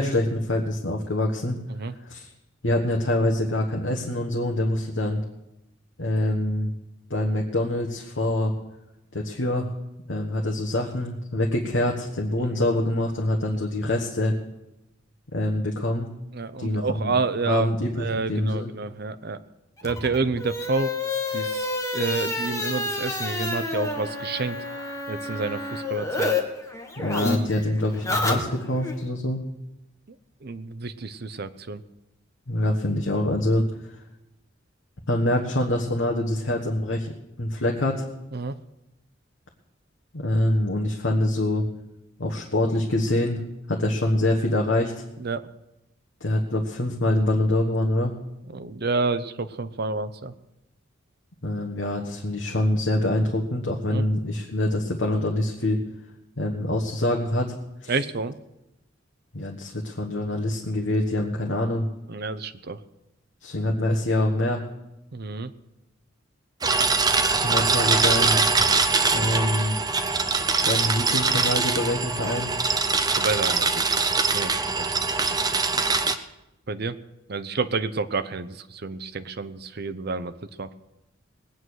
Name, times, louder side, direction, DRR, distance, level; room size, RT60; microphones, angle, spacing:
voice 1, 0.0-1.6 2.0-2.3 2.6-5.2 6.0-6.7 7.1-8.5 9.1-9.7 10.1-14.4 15.3-16.1 16.6-17.1 17.5-18.7 27.0-29.4 32.5-33.7 35.1-37.1 37.4-38.0 40.1-41.6 42.2-43.4 43.7-44.9 46.2-48.1 51.4-55.8 56.4-57.5 57.8-57.9 59.3-61.9 63.4-64.6 67.4-68.4 69.1-69.8 70.6-72.5, left 1 dB, 70° left, 0 dB, 1.3 m, -25 dB
voice 2, 16.3-19.4 19.8-21.0 21.3-24.6 25.1-26.4 30.4-31.8 38.3-38.6 45.2-45.5 48.5-50.3 53.9-54.0 57.9-58.4 62.1-62.8 65.1-65.5 73.1-73.8 74.3-74.9 76.7-77.0 77.3-80.3 80.6-80.7, right 3 dB, 55° right, 12 dB, 0.7 m, -29 dB
sound 1, 19.8-26.4 26.7-28.9, left 3 dB, 15° left, 1.7 m, -29 dB
sound 2, 66.6-76.2, right 4 dB, 20° right, 0.7 m, -23 dB
20.0 x 9.2 x 6.4 m, 0.94 s
head